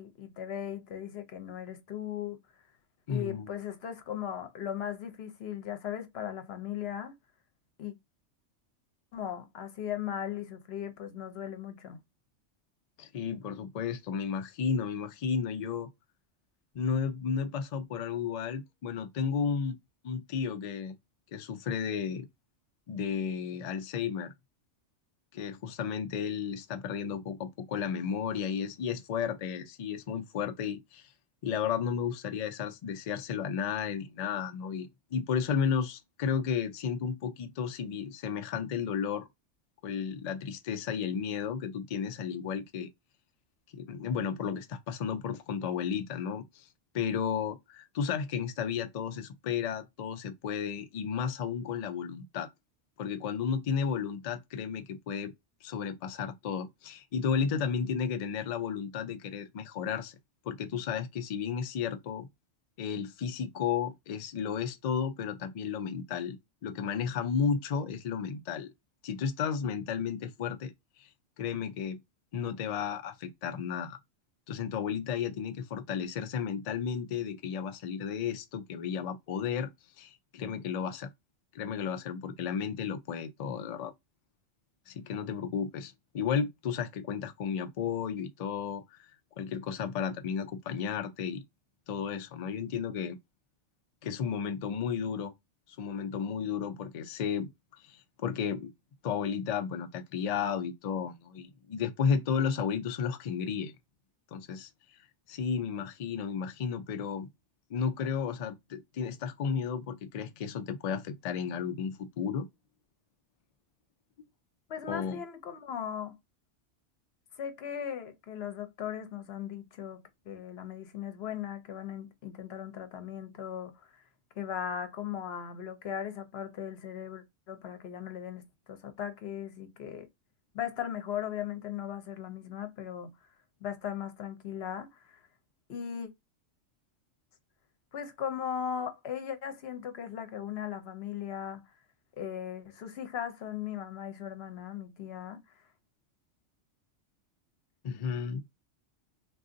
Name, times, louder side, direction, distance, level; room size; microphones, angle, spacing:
voice 1, 0.0-2.4 3.1-7.1 7.8-7.9 9.1-12.0 114.7-116.1 117.4-120.0 120.3-124.0 124.4-130.1 130.5-133.1 133.6-135.2 135.7-136.1 137.9-141.6 142.2-145.4, left 9 dB, 65° left, 0.9 m, -38 dB
voice 2, 3.1-3.5 13.0-15.9 16.7-19.8 20.0-21.0 21.3-22.3 22.9-24.3 25.3-31.1 31.4-39.3 39.8-42.9 43.7-46.7 46.9-52.5 53.0-55.3 55.6-60.2 60.5-62.3 62.8-66.4 66.6-68.7 69.0-70.7 71.0-71.1 71.4-72.0 72.3-74.0 74.5-79.7 80.0-81.1 81.5-83.9 84.9-89.0 89.4-91.4 91.9-93.2 94.0-95.3 95.8-98.7 99.0-103.7 104.3-104.7 105.3-107.3 107.7-112.5 114.9-115.2 147.8-148.4, left 7 dB, 80° left, 0.3 m, -33 dB
2.5 x 2.3 x 3.7 m
omnidirectional pair, 1.2 m